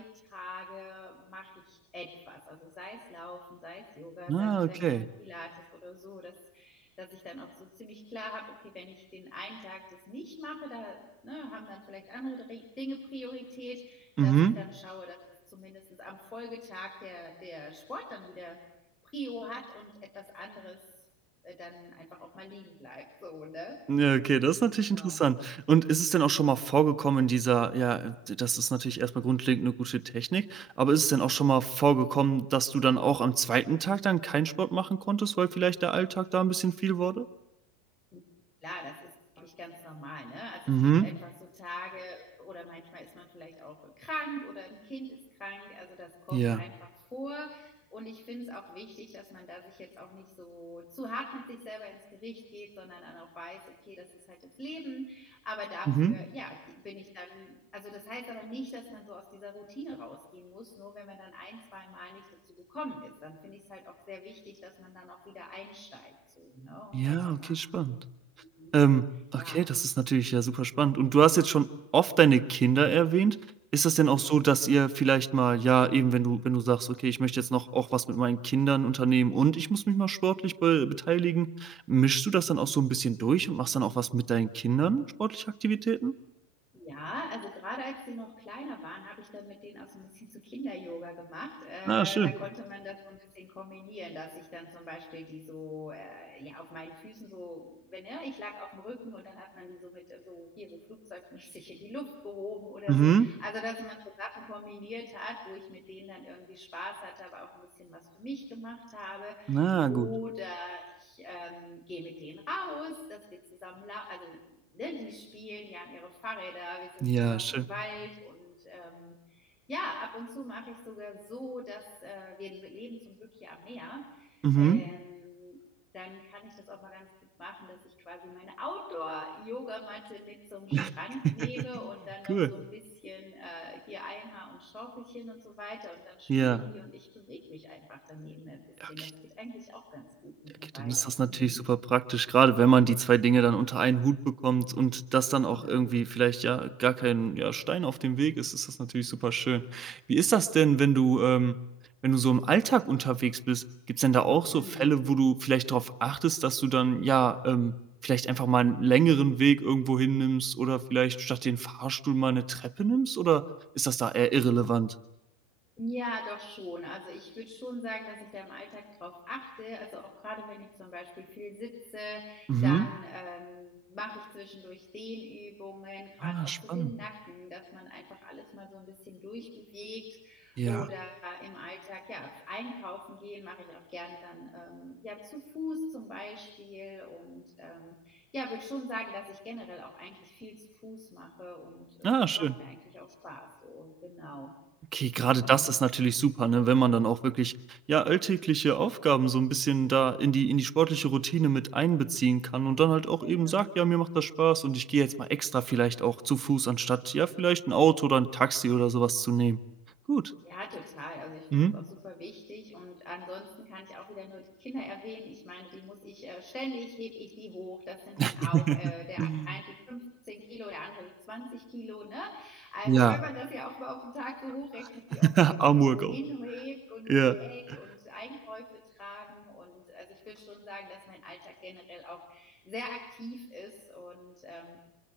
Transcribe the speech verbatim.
Tage mache ich etwas, also sei es Laufen, sei es Yoga, sei es Ah, sehr gerne okay. Pilates oder so, dass dass ich dann auch so ziemlich klar habe: „Okay, wenn ich den einen Tag das nicht mache, da, ne, haben dann vielleicht andere Dri Dinge Priorität“, dass ich dann Mhm. schaue, dass es zumindest am Folgetag der der Sport dann wieder Prio hat und etwas anderes, äh, dann einfach auch mal liegen bleibt, so, ne? Ja, okay, das ist natürlich Genau. interessant. Und ist es denn auch schon mal vorgekommen in dieser ja, d das ist natürlich erst mal grundlegend 'ne gute Technik, aber ist es denn auch schon mal vorgekommen, dass du dann auch am zweiten Tag dann keinen Sport machen konntest, weil vielleicht der Alltag da 'n bisschen viel wurde? Hm, klar, das ist, glaube ich, ganz normal, ne? Also, es gibt Mhm. einfach so Tage oder manchmal ist man vielleicht auch krank oder 'n Kind ist krank, also, das kommt Ja. einfach vor. Und ich finde es auch wichtig, dass man da sich jetzt auch nicht so zu hart mit sich selber ins Gericht geht, sondern dann auch weiß: „Okay, das ist halt das Leben.“ Aber dafür, Mhm. ja, g bin ich dann also, das heißt aber nicht, dass man so aus dieser Routine rausgehen muss, nur wenn man dann ein, zweimal nicht dazu gekommen ist. Dann finde ich's halt auch sehr wichtig, dass man dann auch wieder einsteigt so, ne, und Ja, okay, weitermacht. spannend. Mhm. Ähm, okay, Ja. das ist natürlich ja super spannend. Und du hast jetzt schon oft deine Kinder erwähnt. Ist das denn auch so, dass ihr vielleicht mal ja, eben wenn du wenn du sagst: „Okay, ich möchte jetzt noch auch was mit meinen Kindern unternehmen und ich muss mich mal sportlich be beteiligen.“ Mischst du das dann auch so 'n bisschen durch und machst dann auch was mit deinen Kindern, sportliche Aktivitäten? Ja, also, grade als sie noch kleiner waren, habe ich dann mit denen auch so 'n bisschen so Kinder-Yoga gemacht. Ah, Äh, da schön. konnte man das so 'n bisschen kombinieren, dass ich dann zum Beispiel die so, äh, ja, auf meinen Füßen so wenn ne, ich lag auf'm Rücken und dann hat man die so mit so hier so flugzeugmäßig in die Luft gehoben oder so. Mhm. Also, dass man so Sachen kombiniert hat, wo ich mit denen dann irgendwie Spaß hatte, aber auch 'n bisschen was für mich gemacht habe. Na, gut. Oder ich, ähm, gehe mit denen raus, dass wir zusammen lau also, ne, die spielen, die haben ihre Fahrräder, wir sind Ja, zusammen im schön. Wald und, ähm, ja, ab und zu mache ich sogar so, dass, äh wir l leben zum Glück hier am Meer. Mhm. Ähm, dann kann ich das auch mal ganz gut machen, dass ich quasi meine Outdoor-Yogamatte mit zum Strand nehme und dann noch so 'n Cool. bisschen, äh, hier Eimer und Schaufelchen und so weiter und dann spielen Ja. die und ich bewege mich einfach daneben ein Ja, bisschen. okay. Das geht eigentlich auch ganz gut Ja, okay, dann ist mittlerweile. das natürlich Mhm. super praktisch, grade wenn man die zwei Dinge dann unter einen Hut bekommt und das dann auch Genau. irgendwie vielleicht, ja, gar kein, ja, Stein auf dem Weg ist, ist das natürlich super schön. Wie ist das denn, wenn du ähm, wenn du so im Alltag unterwegs bist? Gibt's denn da auch so Mhm. Fälle, wo du vielleicht drauf achtest, dass du dann, ja, ähm, vielleicht einfach mal 'n längeren Weg irgendwohin nimmst oder vielleicht statt den Fahrstuhl mal 'ne Treppe nimmst oder ist das da eher irrelevant? Ja, doch schon. Also, ich würde schon sagen, dass ich da im Alltag drauf achte. Also, auch grade wenn ich zum Beispiel viel sitze, dann, Mhm. ähm, mache ich zwischendurch Dehnübungen, grad Ah, auch für den spannend. Nacken, dass man einfach alles mal so 'n bisschen durchbewegt. Ja. Oder im Alltag, ja, f einkaufen gehen mache ich auch gerne dann, ähm, ja, zu Fuß zum Beispiel und, ähm, ja, würde schon sagen, dass ich generell auch eigentlich viel zu Fuß mache und, äh, Ah, das macht mir schön. eigentlich auch Spaß so, genau. Okay, grade das ist natürlich super, ne, wenn man dann auch wirklich, ja, alltägliche Aufgaben so 'n bisschen da in die in die sportliche Routine mit einbeziehen kann und dann halt auch eben Genau. sagt: „Ja, mir macht das Spaß und ich gehe jetzt mal extra vielleicht auch zu Fuß, anstatt, ja, vielleicht 'n Auto oder 'n Taxi oder so was zu nehmen.“ Gut. Ja, total. Also, ich finde das auch Mhm. super wichtig und ansonsten kann ich auch wieder nur die Kinder erwähnen. Ich meine, die muss ich äh, ständig hebe ich die hoch. Das sind dann auch äh, der eine wiegt fünfzehn Kilo, der andere wiegt zwanzig Kilo, ne? Also, wenn Ja. man das ja auch mal auf 'n Tag so hochrechnet, wie oft man die so Arm-Workout. hinhebt und Ja. trägt und Einkäufe tragen und also, ich würde schon sagen, dass mein Alltag generell auch sehr aktiv ist und, ähm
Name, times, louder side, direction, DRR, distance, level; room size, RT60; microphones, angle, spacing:
voice 1, 0.0-15.2 15.5-18.6 19.0-20.8 21.4-23.8 24.9-25.2 38.1-38.2 38.6-39.1 39.4-62.3 62.6-67.6 68.4-68.7 69.4-69.6 74.1-74.5 82.3-82.4 86.7-125.6 125.9-127.1 127.4-127.8 128.1-138.6 138.9-141.6 145.5-145.9 154.5-154.9 165.8-194.5 195.2-195.7 203.2-203.7 210.4-234.8, left 1 dB, 20° left, 4 dB, 6.0 m, -43 dB
voice 2, 4.3-5.1 14.2-14.5 23.9-37.3 40.7-41.1 46.3-46.6 55.9-56.1 66.9-68.0 68.7-71.7 71.9-73.4 73.7-86.1 91.9-92.3 102.9-103.3 109.5-110.1 117.0-117.7 124.4-124.8 130.7-130.9 132.3-132.5 136.3-136.6 138.8-139.1 140.7-151.6 152.0-157.7 158.0-163.4 163.7-164.9 172.5-172.9 176.2-176.9 180.6-180.9 192.0-192.6 194.9-209.6 210.1-210.3 211.5-211.8 218.2-218.8 219.2-219.5 222.9-223.2 225.2-226.2 227.1-227.4, right 8 dB, 30° right, 11 dB, 1.5 m, -26 dB
26.0 x 23.0 x 8.1 m, 0.86 s
hypercardioid pair, 115°, 0 cm